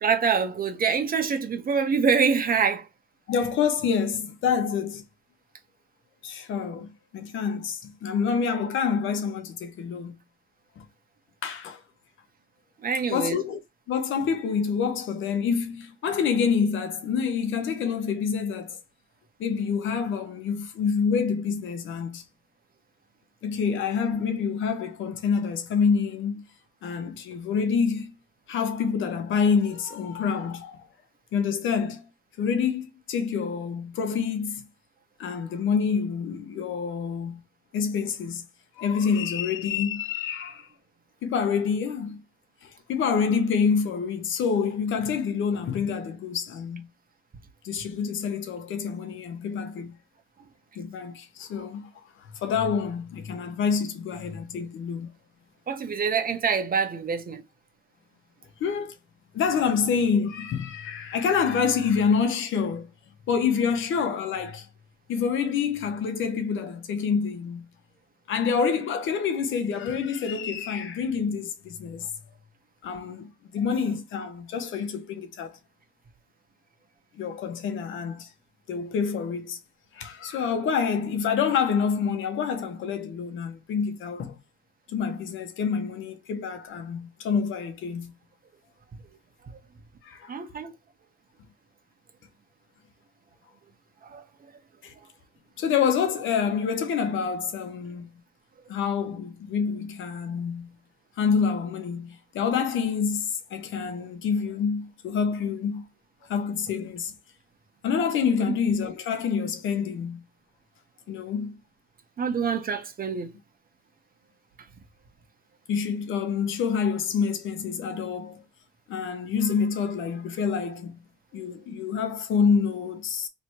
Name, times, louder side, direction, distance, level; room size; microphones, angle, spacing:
voice 1, 0.0-2.9 12.8-13.4 55.7-57.4 90.3-90.7 94.0-94.2 112.2-113.3, right 6 dB, 45° right, 1.2 m, -25 dB
voice 2, 3.3-5.0 6.2-10.2 10.8-10.9 11.4-11.8 13.1-13.6 13.9-18.8 19.4-22.2 23.4-26.4 26.8-28.1 28.5-30.9 31.3-32.1 32.4-34.6 35.2-37.4 37.7-38.4 38.8-40.7 41.2-42.2 42.6-46.8 47.6-49.9 50.7-55.1 58.6-59.0 59.3-62.9 63.3-64.7 65.1-67.6 68.3-72.1 72.8-75.6 77.2-78.3 78.7-79.6 79.9-84.4 84.9-88.1 90.0-90.4 94.8-94.9 95.6-98.1 98.7-100.7 101.2-105.8 106.3-107.1 107.8-110.2 111.1-111.5 115.7-118.4 118.9-120.9 121.3-123.3, left 6 dB, 80° left, 1.1 m, -27 dB
3.3 x 3.0 x 4.4 m
cardioid pair, 90°, 20 cm